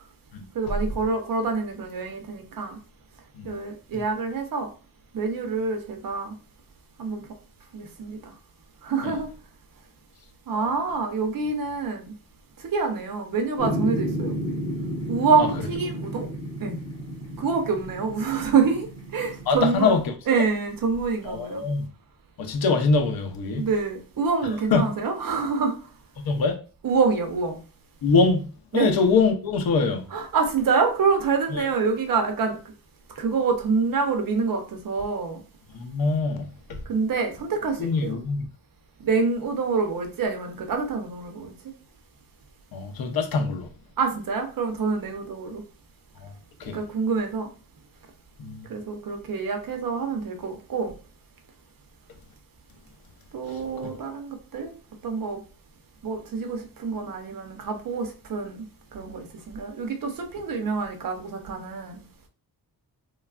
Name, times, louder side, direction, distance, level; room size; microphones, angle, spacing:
voice 1, 0.5-2.8 3.4-4.7 5.1-6.3 7.0-7.2 7.7-8.2 8.8-9.3 10.5-12.1 12.7-14.4 15.1-16.3 16.6-16.8 17.4-18.9 19.1-19.9 20.3-21.6 23.6-25.8 26.8-27.6 28.7-28.9 30.1-32.6 33.2-35.4 36.9-38.2 39.0-41.5 44.0-45.6 46.7-47.5 48.7-50.9 53.3-54.7 55.0-55.4 56.0-58.7 58.9-62.0, right 5 dB, 60° right, 0.7 m, -26 dB
sound 1, 13.6-20.0, equal, 10° left, 1.4 m, -32 dB
voice 2, 19.5-20.0 20.3-20.4 21.2-21.8 22.4-23.7 24.7-24.8 26.2-26.5 28.0-28.4 28.7-30.0 31.5-31.7 35.7-36.8 37.8-38.4 42.7-43.7 46.2-46.3 46.6-46.8 48.4-48.7 53.5-53.6, left 4 dB, 65° left, 0.6 m, -24 dB
3.1 x 2.3 x 2.3 m
wide cardioid pair, 145°, 38 cm